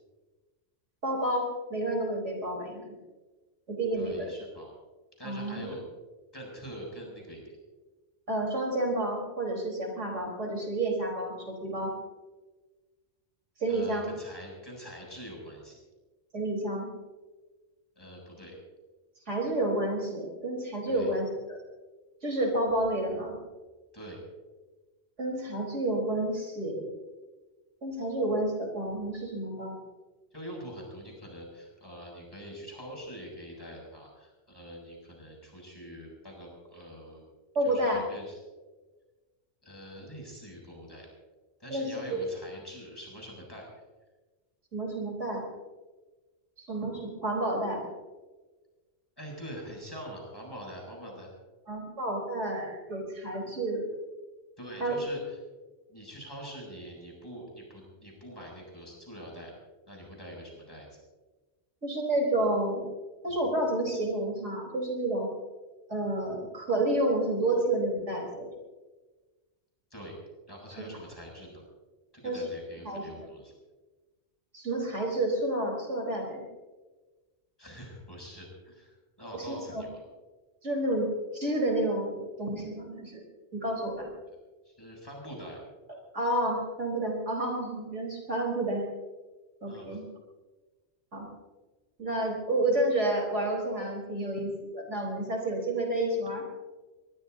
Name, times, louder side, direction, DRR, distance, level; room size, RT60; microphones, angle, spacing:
voice 1, 1.0-2.9 3.7-4.3 5.2-5.6 8.3-11.9 13.6-14.1 16.3-16.9 19.3-21.6 22.2-23.4 25.2-26.8 27.8-29.8 37.5-38.0 41.7-42.2 44.7-45.5 46.6-47.9 51.7-53.8 54.8-54.9 61.8-62.9 63.2-65.3 65.9-68.5 72.2-72.4 72.8-73.3 74.5-76.4 79.3-79.8 80.6-83.2 83.5-84.1 86.1-88.9 89.6-90.0 91.1-91.3 92.0-96.4, right 1 dB, 80° right, 0 dB, 4.7 m, -30 dB
voice 2, 3.9-4.7 5.2-5.8 6.3-7.4 13.7-15.8 18.0-18.5 20.9-21.1 23.9-24.2 30.3-37.3 37.6-38.4 39.6-41.1 41.6-43.7 49.2-51.3 54.6-55.4 55.9-59.5 59.9-60.9 69.9-70.2 70.5-71.6 72.1-73.5 77.6-80.0 84.7-85.6 89.7-90.0, equal, 20° left, -2 dB, 7.7 m, -44 dB
22.5 x 22.5 x 2.8 m, 1.3 s
omnidirectional pair, 1.2 m